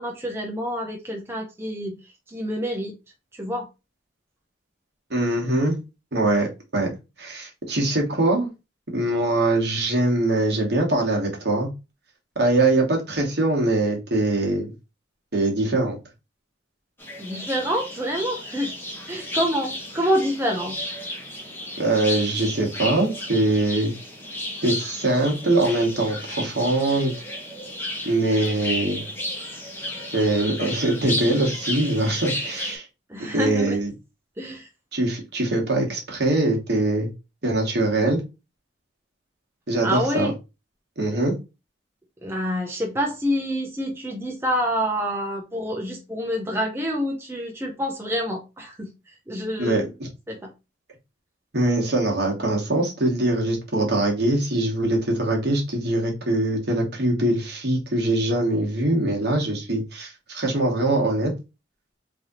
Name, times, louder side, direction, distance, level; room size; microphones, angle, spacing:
voice 1, 0.0-1.9 2.3-2.9 3.4-3.7 17.2-18.7 19.1-20.8 33.1-33.8 34.4-34.7 39.8-40.3 42.2-48.9 49.3-49.9 50.3-50.5, equal, 10° right, 0.5 m, -27 dB
voice 2, 5.1-5.8 6.1-6.9 7.2-8.5 8.9-11.7 12.4-14.7 15.3-16.0 21.8-23.9 24.6-27.1 28.0-29.1 30.1-32.9 33.3-33.9 34.9-37.1 37.4-38.2 39.7-40.3 41.0-41.3 49.6-49.8 51.5-61.3, right 2 dB, 55° right, 1.3 m, -22 dB
sound 1, 17.0-32.8, left 1 dB, 10° left, 0.9 m, -33 dB
3.4 x 2.7 x 3.6 m
head